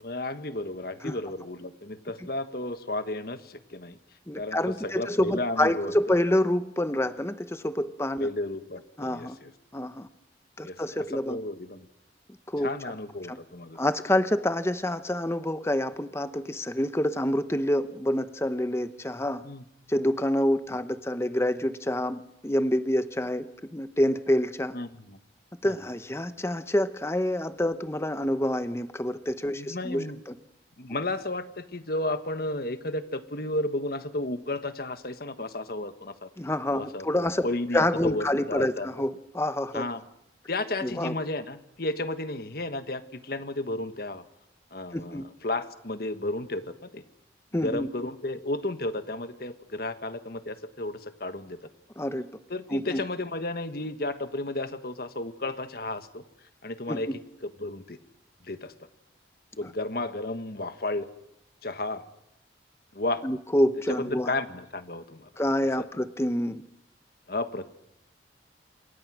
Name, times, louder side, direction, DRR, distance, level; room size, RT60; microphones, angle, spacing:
voice 1, 0.0-4.0 4.4-5.9 8.2-9.5 10.6-11.9 12.6-13.8 19.4-19.6 24.7-25.2 25.6-25.7 29.5-30.2 30.8-36.3 36.7-38.9 39.7-40.0 40.5-44.2 44.7-47.0 47.6-51.6 52.5-56.2 56.6-57.1 57.6-58.0 58.4-58.7 59.6-61.1 61.6-62.0 62.9-63.3 63.9-65.3 65.8-65.9 67.3-67.7, left 2 dB, 55° left, 10 dB, 1.4 m, -33 dB
voice 2, 4.3-8.3 9.0-9.4 9.7-10.1 10.6-11.4 12.5-12.7 13.3-13.4 13.8-19.4 19.9-23.4 23.7-24.8 25.6-30.3 36.4-39.8 40.8-41.1 44.9-45.2 47.5-47.9 52.0-52.3 52.7-53.0 56.9-57.2 63.2-64.3 65.4-66.6, left 1 dB, 15° left, 11 dB, 0.8 m, -27 dB
27.5 x 22.5 x 6.3 m, 0.81 s
head